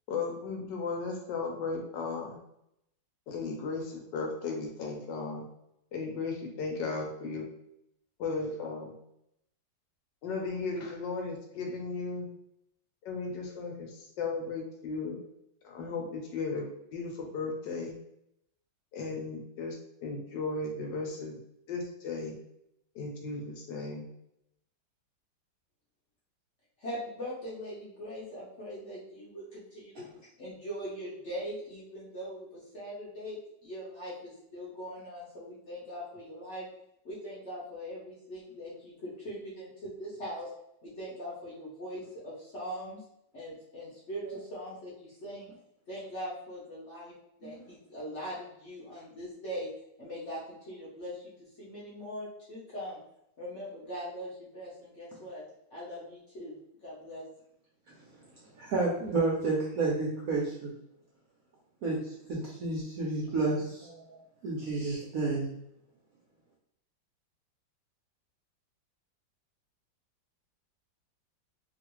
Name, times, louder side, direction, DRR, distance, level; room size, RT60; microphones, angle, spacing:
voice 1, 0.1-2.4 3.3-5.5 5.9-7.5 8.2-9.0 10.2-12.3 13.0-15.2 15.6-17.9 18.9-21.4 21.7-22.4 22.9-24.1, left 4 dB, 75° left, 1 dB, 1.2 m, -35 dB
voice 2, 26.8-30.1 30.4-36.7 37.0-40.5 40.8-43.0 43.3-45.5 45.9-47.1 47.4-49.7 50.0-53.0 53.4-55.4 55.7-57.3, equal, 55° left, -7 dB, 0.8 m, -41 dB
voice 3, 58.6-60.7 61.8-64.0 64.4-65.5, right 3 dB, 70° right, -3 dB, 0.8 m, -30 dB
3.0 x 2.4 x 3.0 m, 0.78 s
omnidirectional pair, 2.1 m